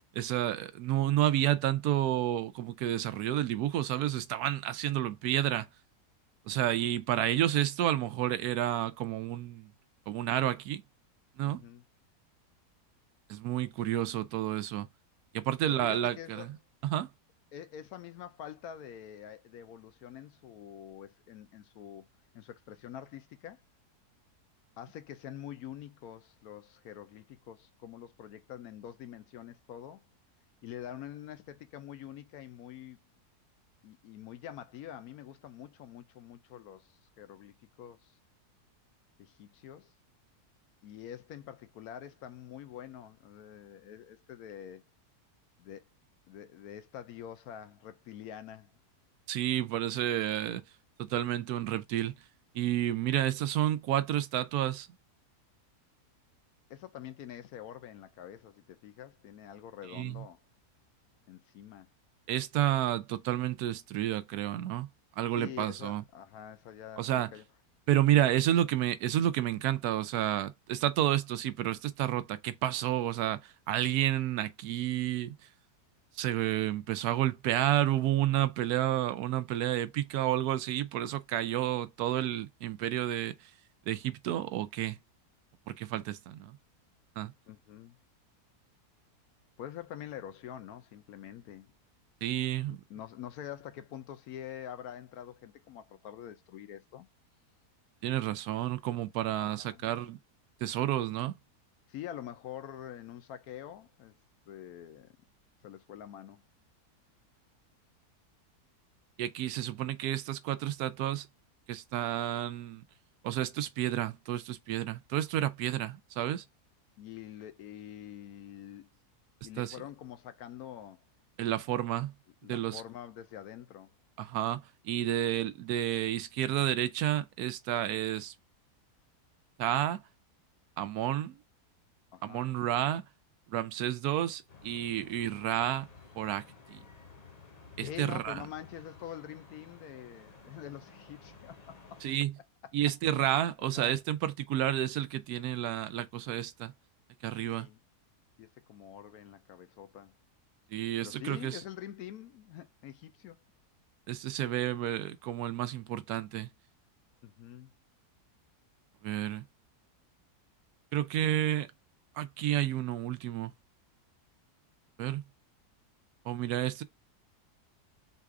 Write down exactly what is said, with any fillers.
Esa, no, no había tanto como que desarrollo del dibujo, ¿sabes? Estaban haciéndolo en piedra. O sea, y para ellos esto a lo mejor era como un, como un aro aquí, ¿no? Ujú. Es muy curioso todo eso. Y aparte Y la, fíjate la que esa, cara. Ajá. e- esa misma falta de, de evolución en su, es- en, en su, en su expresión artística hace que sean muy únicos los jeroglíficos, como los proyectan en dos dimensiones todo, y le dan una, una estética muy única y muy, y, y muy llamativa. A mí me gustan mucho, mucho, mucho los jeroglíficos egipcios, y este en particular está muy bueno, eh, e- este de, de, de, de esta diosa reptiliana. Sí, parece eh, totalmente un reptil. Y mira, estas son cuatro estatuas. Esa también tiene ese orbe en la cabeza, si te fijas, tiene algo Y redondo encima. esta totalmente destruida, creo, ¿no? Algo le Sí, esa, pasó. ajá, esa O ya se le sea, cayó. pero mira, eso es lo que me, eso es lo que me encanta. O sea, está todo esto, sí, pero esta está rota. ¿Qué pasó? O sea, alguien aquí se empezó a golpear, hubo una pelea, una pelea épica o algo así, por eso cayó todo el imperio de, de Egipto, ¿o qué? ¿Por qué falta esta, no? Ah, Ujú. Puede ser también la erosión, ¿no? Simplemente. sí, No, no sé hasta qué punto sí eh, habrá entrado gente como a tratar de destruir esto. tienes razón, como para Ajá. sacar tesoros, ¿no? Sí, a lo mejor en un saqueo, este, se les fue la mano. Y aquí se supone que estas cuatro estatuas que están, o sea, esto es piedra, todo esto es piedra, todo esto era piedra, ¿sabes? Y le, y, y Está le así, fueron como sacando en la forma de la los. forma desde adentro. Ajá. Y de, de izquierda a derecha, esta es Ta, Amón, Ajá. Amón Ra, Ramsés dos y, y Ra Horakti. Eh, Este no, pues no Ra, manches, es todo el Dream Team de, de los egipcios. sí. Y este Ra, o sea, este en particular es el que tiene la, la cosa esta, acá arriba. Sí, y este como orbe en la cabezota. Sí, Pero este creo que sí, es es, el Dream Team egipcio. este se ve eh, como el más importante. Ujú. A ver, creo que aquí hay uno último. A ver. Oh, mira, este.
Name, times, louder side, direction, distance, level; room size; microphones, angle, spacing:
voice 1, 0.1-5.7 6.5-9.7 10.1-10.8 11.4-11.6 13.3-14.9 15.3-16.5 16.8-17.1 49.3-50.6 51.0-52.1 52.5-54.9 59.9-60.2 62.3-64.9 65.2-66.0 67.0-67.3 67.9-75.3 76.2-83.5 83.9-85.0 85.7-86.6 87.2-87.3 92.2-92.8 98.0-100.2 100.6-101.3 109.2-111.3 111.7-112.8 113.2-116.4 119.6-119.8 121.4-122.1 122.4-122.8 124.2-128.3 129.6-130.0 130.8-131.4 132.2-133.0 133.5-135.9 136.1-136.8 137.8-138.4 142.0-142.3 142.7-146.7 147.2-147.7 150.7-151.6 154.1-156.5 159.0-159.4 160.9-161.7 162.2-163.5 165.0-165.2 166.3-166.8, right 13 dB, 75° right, 1.1 m, -30 dB
voice 2, 11.4-11.8 15.7-16.5 17.5-22.1 22.3-23.6 24.8-30.0 30.6-33.0 33.8-38.2 39.2-39.9 40.8-44.8 45.6-45.9 46.3-48.7 56.7-60.4 61.3-61.9 65.3-67.4 87.5-88.0 89.6-91.8 92.7-97.1 98.5-98.6 99.3-99.9 101.9-104.1 104.5-105.2 105.6-106.4 117.0-118.9 119.4-121.0 122.4-123.9 132.1-132.4 137.8-142.0 143.2-143.3 143.7-144.0 147.5-147.8 148.4-150.1 151.0-153.4 157.2-157.7, left 10 dB, 70° left, 1.1 m, -46 dB
sound 1, 134.5-142.1, left 4 dB, 35° left, 0.7 m, -54 dB
4.1 x 2.4 x 4.6 m
omnidirectional pair, 1.7 m